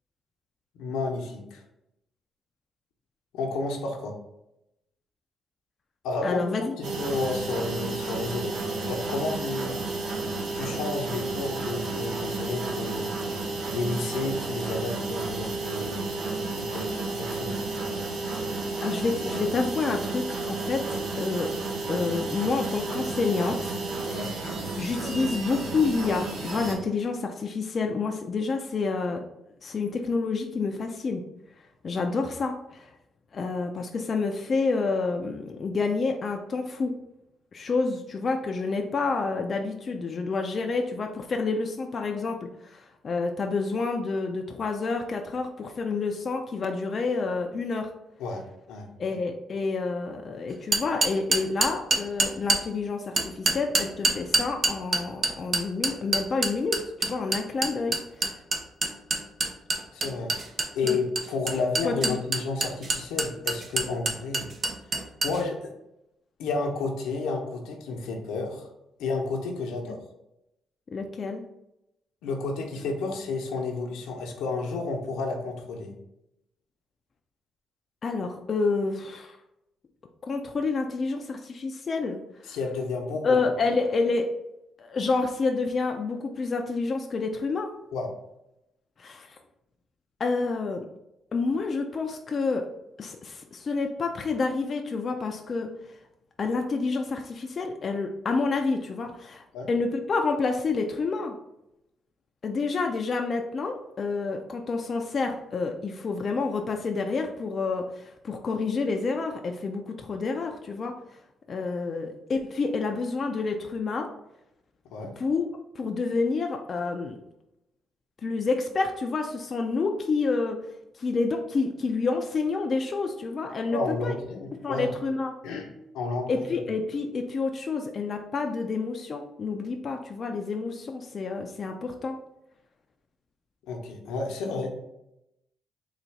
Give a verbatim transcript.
Magnifique. On commence par quoi? Alors Raconte-moi un vas-y. petit peu euh, sur les, sur les études. Genre, comment tu, tu changes les cours de, de- selon tes, les lycées qu'ils adaptent euh, votre, euh, votre fonctionnement. Ah, je vais, je vais t'avouer un truc. En fait, euh, euh, moi, en tant qu'enseignante, j'utilise beaucoup l'I A, tu vois, l'intelligence artificielle. Moi, c'est- déjà, c'est euh, c'est une technologie qui me fascine. J'adore ça euh, parce que ça me fait euh, gagner un temps fou. Chose, tu vois, que je n'ai pas euh, d'habitude. Je dois gérer, tu vois, pour faire les leçons, par exemple. Tu as besoin de, de trois heures, quatre heures pour faire une leçon qui va durer euh, une heure. Ouais, ouais. Et, et, euh, et tu vois, et, et là, euh, l'intelligence artificielle, elle te fait ça en, en une minute, même pas une minute, tu vois, en un clin d'œil. C'est vrai. Et pour l'avenir Toi, de tu... l'intelligence artificielle, est-ce que en vrai, moi, je- il y a un côté, il y a un côté qui me fait peur et un côté que j'adore. Lequel? Le côté qui fait peur, c'est son évolution. Est-ce qu'un jour on pourra la contrôler? Alors, euh, contrôler l'intelligence artificielle, Si elle devient beaucoup euh, trop... elle, est- elle est, genre, si elle devient beaucoup plus intelligente que l'être humain. Waouh. Euh, Moi, je pense que c- c- ce n'est pas près d'arriver, tu vois, parce que euh, l'intelligence artificielle, elle, à mon avis, tu vois, Ouais. elle ne peut pas remplacer l'être humain. Déjà, déjà maintenant, euh, quand on s'en sert, euh, il faut vraiment repasser derrière pour, euh, pour corriger les erreurs. Elle fait beaucoup trop d'erreurs, tu vois. Euh, et puis, elle a besoin de l'être humain Ouais. pour, pour devenir euh, plus expert, tu vois. Ce sont nous qui, euh, qui, les, donc, qui, qui lui enseignons des choses, tu vois. Elle ne Ouais, on peut pas l'entraîne. être sans Ouais. l'être humain. On Et puis, l'entraîne. et puis, et puis autre chose, elle n'a pas de d'émotions. N'oublie pas, tu vois, les émotions, c'est euh, c'est important. Ok. Ouais, c'est vrai.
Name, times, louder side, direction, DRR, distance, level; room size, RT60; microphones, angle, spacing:
voice 1, 0.7-1.6 3.3-4.1 6.0-8.5 8.8-9.8 10.5-13.1 13.7-16.2 16.5-17.6 24.1-24.3 48.2-48.4 48.7-48.9 59.9-60.3 60.7-64.5 65.2-65.7 66.4-68.7 69.0-70.0 72.2-75.9 82.5-83.3 87.9-88.1 99.5-99.7 114.9-115.1 123.7-124.9 125.4-125.7 125.9-126.3 133.6-134.7, left 3 dB, 90° left, 1 dB, 0.8 m, -31 dB
voice 2, 6.2-6.7 18.8-21.5 21.9-23.8 24.1-24.5 24.8-29.3 29.6-31.2 31.8-32.9 33.3-36.9 37.5-47.9 49.0-58.4 60.8-61.0 61.8-62.2 69.9-70.0 70.9-71.4 78.0-79.4 80.3-82.6 83.2-84.3 84.8-87.7 89.0-89.4 90.2-90.8 91.3-92.7 93.0-96.0 96.4-101.4 102.4-110.9 111.5-114.1 115.2-115.5 115.7-117.2 118.2-120.6 121.0-124.2 124.6-125.3 126.3-132.2, left 4 dB, 45° left, 3 dB, 0.4 m, -29 dB
sound 1, 6.8-26.8, right 3 dB, 75° right, 1.0 m, -32 dB
hammering pieces of iron, 50.7-52.6 53.2-65.4, right 3 dB, 45° right, 0.6 m, -25 dB
3.9 x 2.4 x 4.6 m, 0.86 s
cardioid pair, 90°, 0 cm